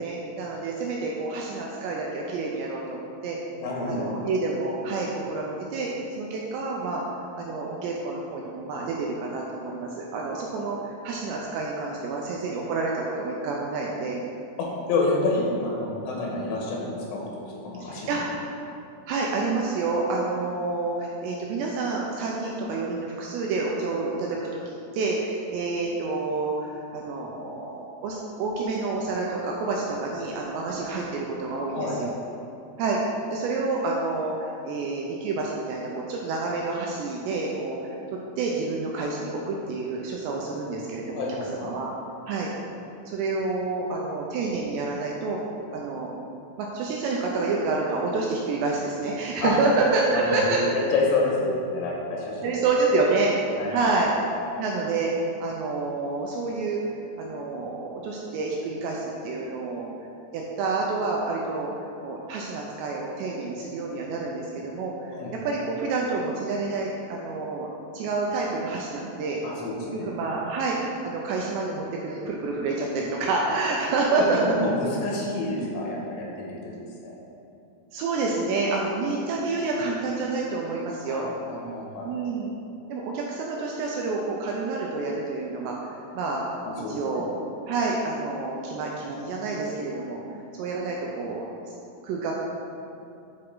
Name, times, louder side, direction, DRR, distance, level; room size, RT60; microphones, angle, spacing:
voice 1, 0.0-3.4 3.9-5.9 6.2-7.0 7.4-10.8 11.0-14.2 17.9-18.5 19.1-32.1 32.8-33.0 33.3-37.8 38.1-41.9 42.3-42.5 43.1-45.4 45.7-46.1 46.6-50.6 52.4-53.4 53.7-54.1 54.6-55.1 55.4-56.8 57.2-59.9 60.3-61.7 62.0-67.7 67.9-69.4 69.9-70.8 71.0-74.4 77.9-81.3 82.1-82.5 82.9-85.8 86.1-86.4 86.9-87.3 87.7-90.2 90.6-91.5 92.0-92.3, right 3 dB, 80° right, -2 dB, 2.5 m, -28 dB
voice 2, 3.6-4.1 14.6-17.2 17.6-18.2 31.7-32.0 41.1-41.7 49.4-49.6 50.1-50.2 50.5-52.5 53.6-53.9 65.1-65.3 69.4-70.1 74.6-76.6 77.0-77.2 81.1-82.1 86.8-86.9, left 2 dB, 90° left, -3 dB, 3.6 m, -28 dB
9.7 x 4.3 x 3.8 m, 2.6 s
omnidirectional pair, 5.5 m